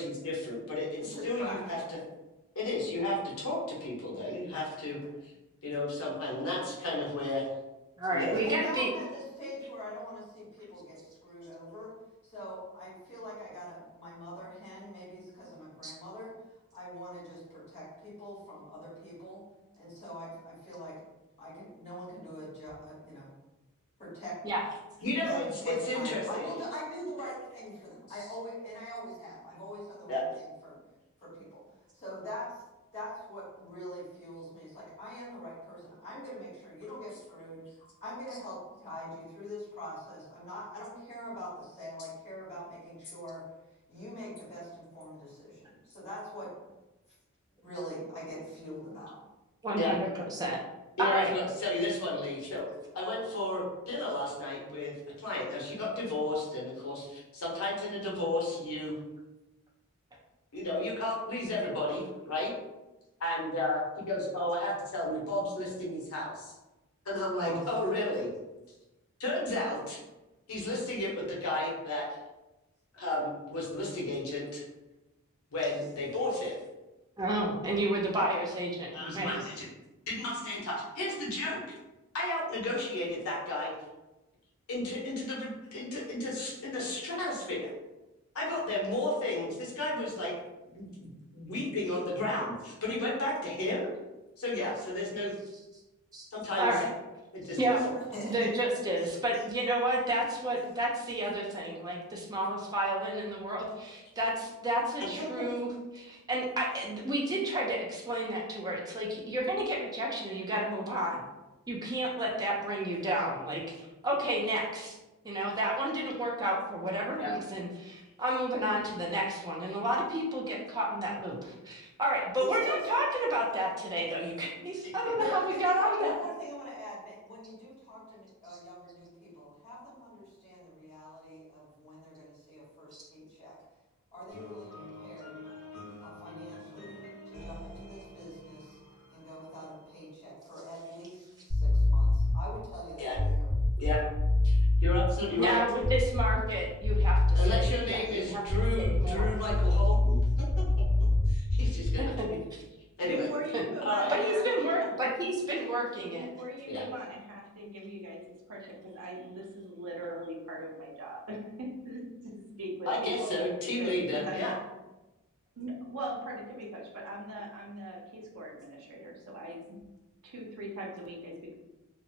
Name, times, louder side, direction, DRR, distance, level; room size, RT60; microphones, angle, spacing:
voice 1, 0.0-2.0 2.5-5.0 5.6-7.5 8.1-8.3 25.0-26.4 30.1-30.2 49.8-49.9 51.0-52.6 52.9-58.9 60.5-62.5 63.2-66.5 67.0-68.3 69.2-70.0 70.5-72.0 72.9-74.6 75.5-76.5 78.9-79.7 80.1-81.6 82.1-83.7 84.7-87.7 88.3-90.3 90.7-93.9 94.4-95.3 96.3-96.8 97.3-97.8 105.4-105.5 117.1-117.3 143.0-143.2 143.8-144.0 144.4-145.6 147.3-150.2 151.3-152.1 153.0-153.3 153.8-154.1 156.7-156.8 162.9-164.5, left 1 dB, 75° left, -4 dB, 0.8 m, -33 dB
voice 2, 1.0-1.9 4.5-5.1 8.2-11.9 12.2-16.3 16.7-19.4 19.8-21.0 21.4-23.3 24.0-24.4 25.2-30.8 31.2-31.6 31.9-32.6 32.9-43.4 43.9-46.5 47.6-49.2 97.7-98.5 99.3-99.4 122.4-123.0 125.1-133.6 134.1-135.4 136.0-138.8 139.1-143.5, equal, 30° left, -10 dB, 1.1 m, -43 dB
voice 3, 8.0-8.9 15.8-15.9 24.4-24.6 49.6-50.6 51.0-51.3 67.4-67.6 77.2-79.4 96.1-96.3 96.6-96.9 97.5-97.8 98.2-111.2 111.7-115.0 115.2-126.1 132.9-133.0 145.4-148.4 148.8-149.3 151.6-152.3 153.5-153.6 154.1-156.3, right 1 dB, 15° right, -2 dB, 0.4 m, -31 dB
sound 1, 134.3-140.1, left 1 dB, 50° left, 0.9 m, -47 dB
sound 2, 141.5-142.5 143.1-145.0 145.8-146.5 146.8-147.8 148.4-152.1, left 2 dB, 50° right, 1.2 m, -26 dB
voice 4, 153.0-155.0 156.1-158.2 158.5-162.0 162.3-163.3 163.8-164.5 165.6-169.8 170.2-171.5, right 1 dB, 80° right, -1 dB, 0.6 m, -40 dB
2.6 x 2.1 x 2.7 m, 1.0 s
head